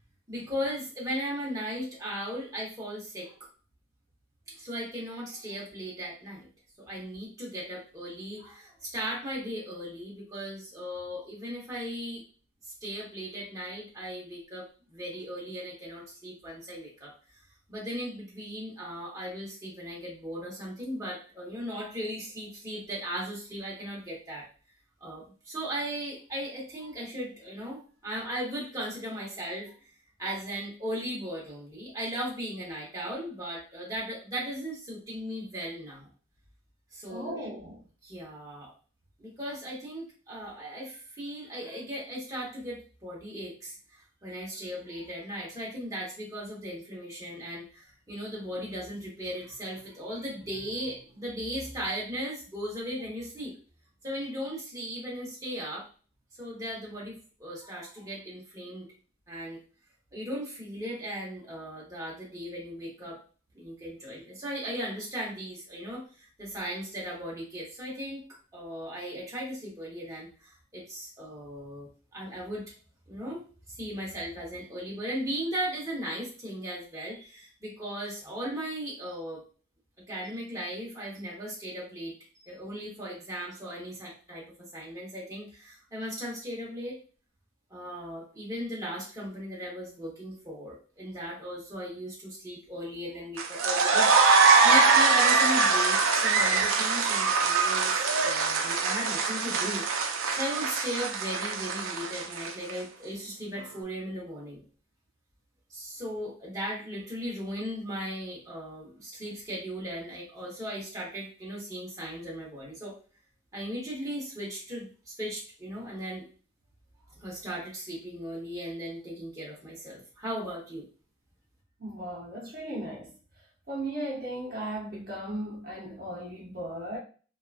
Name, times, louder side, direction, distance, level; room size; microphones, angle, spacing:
voice 1, 0.3-3.4 4.5-6.5 6.8-12.2 12.6-17.4 17.7-24.5 25.0-29.8 30.2-36.1 36.9-37.4 38.0-38.7 39.2-53.5 54.0-55.9 56.4-58.9 59.3-59.6 60.1-63.2 63.5-72.7 73.1-73.4 73.7-79.4 80.1-87.0 87.7-94.3 94.6-99.8 100.3-104.6 105.7-113.0 113.5-116.3 117.2-120.9, equal, 15° right, 1.0 m, -37 dB
voice 2, 37.1-37.8 121.8-123.2 123.7-127.0, right 1 dB, 45° right, 0.8 m, -36 dB
sound 1, 93.4-102.7, right 4 dB, 85° right, 0.5 m, -23 dB
2.8 x 2.3 x 2.4 m
head